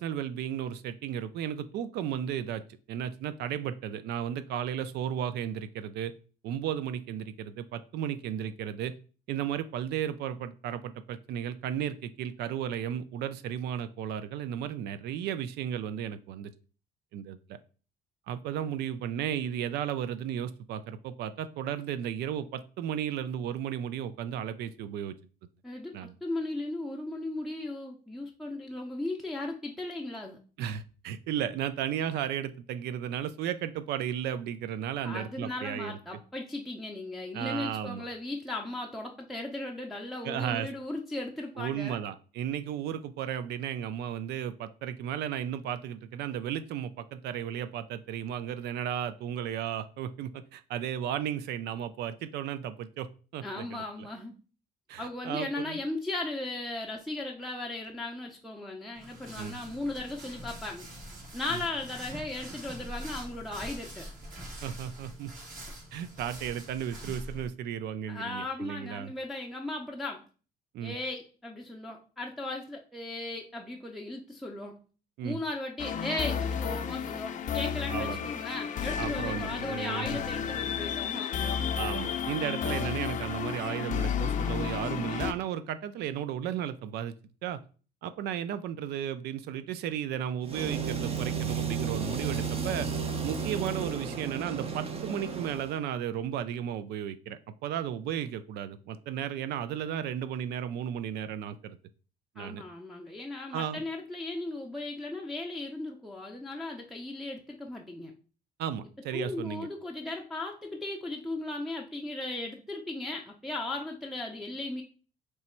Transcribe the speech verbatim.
Personal well பீயிங்ன்னு ஒரு setting இருக்கும். எனக்கு தூக்கம் வந்து இதாச்சு. என்னாச்சுன்னா தடைபட்டது. நான் வந்து காலையில சோர்வாக எந்திரிக்கிறது, ஒன்பது மணிக்கு எந்திரிக்கிறது, பத்து மணிக்கு எந்திரிக்கிறது. இந்த மாரி பல்வேறு பரப்பட் தரப்பட்ட பிரச்சனைகள், கண்ணிற்கு கீழ் கருவளையம், உடற் செரிமான கோளாறுகள் இந்த மாரி நெறைய விஷயங்கள் வந்து எனக்கு வந்துச்சு, இந்த இதுல. அப்பதான் முடிவு பண்ணேன். இது எதால வருதுன்னு யோசிச்சு பார்க்கிறப்போ பார்த்தா, தொடர்ந்து இந்த இரவு பத்து மணியிலிருந்து ஒரு மணி முடியும் உட்கார்ந்து அலைபேசி உபயோகிச்சுட்டு இருந்தேன் அது நான். பத்து மணிலேருந்து ஒரு மணி முடிய யோ யூஸ் பண்றீங்களா? உங்க வீட்ல யாரும் திட்டலைங்களா அத? இல்ல. நான் தனியாக அறை எடுத்து தங்கியிருந்தனால, சுய கட்டுப்பாடு இல்ல அப்படிங்கிறனால அந்த இடத்துல அதனால அப்படி மா ஆயிருச்சு. தப்பிச்சிட்டீங்க நீங்க. இல்லன்னு ஆமா. வச்சுக்கோங்களேன், வீட்ல அம்மா தொடப்பத்த எடுத்துட்டு வந்து நல்லா உரு உருன்னு உரிச்சு எடுத்திருப்பாங்க. உண்மதான். இன்னைக்கு ஊருக்கு போறேன் அப்படின்னா, எங்க அம்மா வந்து பத்தரைக்கு மேல நான் இன்னும் பார்த்துக்கிட்டு இருக்கேன்னா, அந்த வெளிச்சம் பக்கத்து அறை வழியா பார்த்தா தெரியுமா? அங்கருந்து "என்னடா தூங்கலையா?" அப்படிம்பாங்க. அதே வார்னிங் சைன் நாம அப்ப வச்சுட்டோம்னா தப்பிச்சோம் அந்த ஆமா, இடத்துல. ஆமா. அவங்க வந்து என்னன்னா, அப்புறம் எம்ஜிஆர் ரசிகர்களா வேற இருந்தாங்கன்னு வச்சுக்கோங்களேங்க. என்ன ம். பண்ணுவாங்கன்னா, மூணு தடவ சொல்லி பார்ப்பாங்க. ம். நாலாவது தடவ எடுத்துட்டு வந்துருவாங்க அவங்களோட ஆயுதத்த. சாட்டை எடுத்தாந்து விசிறு விசிறுன்னு விசிறிருவாங்கங்கிறீங்க ஆமாங்க. இல்லைங்களா? அந்த மாரி தான். எங்க அம்மா அப்படிதான். ம். "ஏய்" அப்படி சொல்லும். அடுத்த வாய்ஸ்ல "ஏய்" அப்படி கொஞ்சம் இழுத்து சொல்லும். ம். மூணாவது வாட்டி "ஏய்" கோவமா சொல்லும். கேட்கலன்னு அவ்வளோ. வச்சுக்கோங்களேன், எடுத்துட்டு அப்புறம் வந்துரும். அதோடைய ஆயுதத்த எடுத்துட்டு வந்துரும் எங்க அம்மா. ஆமா. இந்த இடத்துல என்னன்னா, எனக்கு அந்த மாரி ஆயுதம் எடுக்கவோ, சொல்லவோ யாரும் இல்ல. ஆனா ஒரு கட்டத்துல என்னோட உடல் நலத்த பாதிச்சுருச்சா, அப்ப நான் என்ன பண்றது அப்படின்னு சொல்லிட்டு, சரி இத நாம உபயோகிக்கிறத குறைக்கணும் அப்படிங்கிற ஒரு முடிவு எடுத்தப்ப, முக்கியமான ஒரு விஷயம் என்னன்னா, அந்த பத்து மணிக்கு மேல தான் நான் அத ரொம்ப அதிகமா உபயோகிக்கிறேன். அப்பதான் அத உபயோகிக்கக் கூடாது. மத்த நேரம் ஏன்னா அதுல தான் ரெண்டு மணி நேரம், மூணு மணி நேரம் ஆக்குறது நானு. ஆமா, ஆமாங்க. ஏன்னா, ஆ. மத்த நேரத்துல ஏன் நீங்க உபயோகிக்கலன்னா, வேலை இருந்திருக்கும். அதனால அத கையிலேயே எடுத்திருக்க மாட்டீங்க. ஆமா. இப்ப சரியா சொன்னீங்க. தூங்கும்போது கொஞ்ச நேரம் பார்த்துக்கிட்டே கொஞ்சம் தூங்கலாமே அப்படிங்கிற எடுத்திருப்பீங்க. அப்படியே ஆர்வத்துல அது எல்லை மீறி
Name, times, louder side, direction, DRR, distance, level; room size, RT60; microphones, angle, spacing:
voice 1, 0.0-2.6 2.9-6.1 6.4-8.9 9.3-16.5 17.1-17.6 18.3-25.1 25.9-26.1 30.6-36.0 37.3-38.1 40.2-40.7 41.6-54.1 54.9-55.8 59.4-59.6 61.5-61.6 64.6-65.3 65.9-69.1 70.7-71.0 75.2-75.4 77.9-78.2 79.0-80.1 81.8-87.1 87.4-87.6 88.0-92.9 93.2-101.8 102.4-102.6 103.5-103.8 108.6-109.7, right 9 dB, 75° right, 13 dB, 0.4 m, -34 dB
voice 2, 25.6-30.4 35.0-42.0 53.4-54.3 55.0-60.9 61.3-64.1 68.1-70.2 70.8-74.8 75.2-81.4 102.4-108.1 109.1-114.8, left 2 dB, ahead, -1 dB, 0.5 m, -37 dB
sound 1, 58.9-67.5, equal, 50° right, 1.9 m, -44 dB
sound 2, 75.8-85.3, left 7 dB, 50° left, 0.5 m, -32 dB
sound 3, 90.4-95.8, right 5 dB, 35° right, 0.8 m, -33 dB
3.3 x 3.0 x 4.3 m, 0.37 s
cardioid pair, 110°, 17 cm